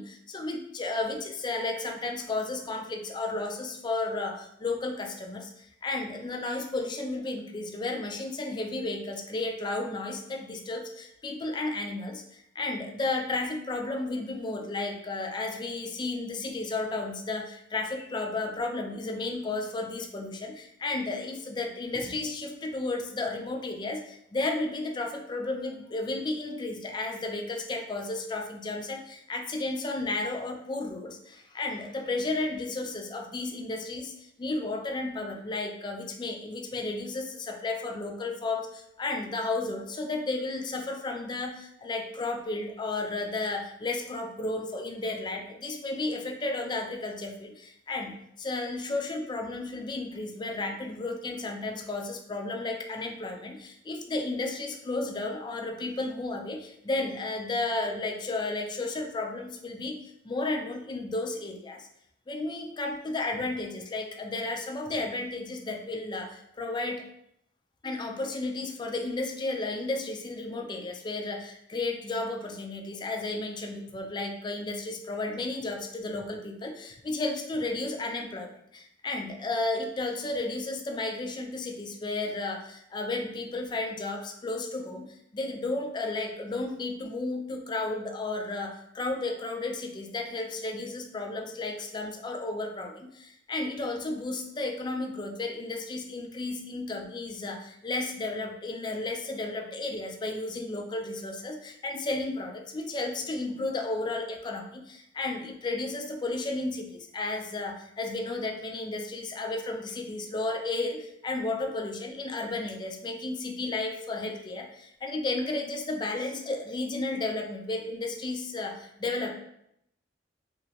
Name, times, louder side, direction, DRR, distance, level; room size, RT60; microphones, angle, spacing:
voice 1, 0.0-34.1 34.4-61.9 62.3-67.0 67.8-119.3, left 2 dB, 25° left, 3 dB, 0.4 m, -33 dB
3.2 x 3.0 x 2.8 m, 0.75 s
head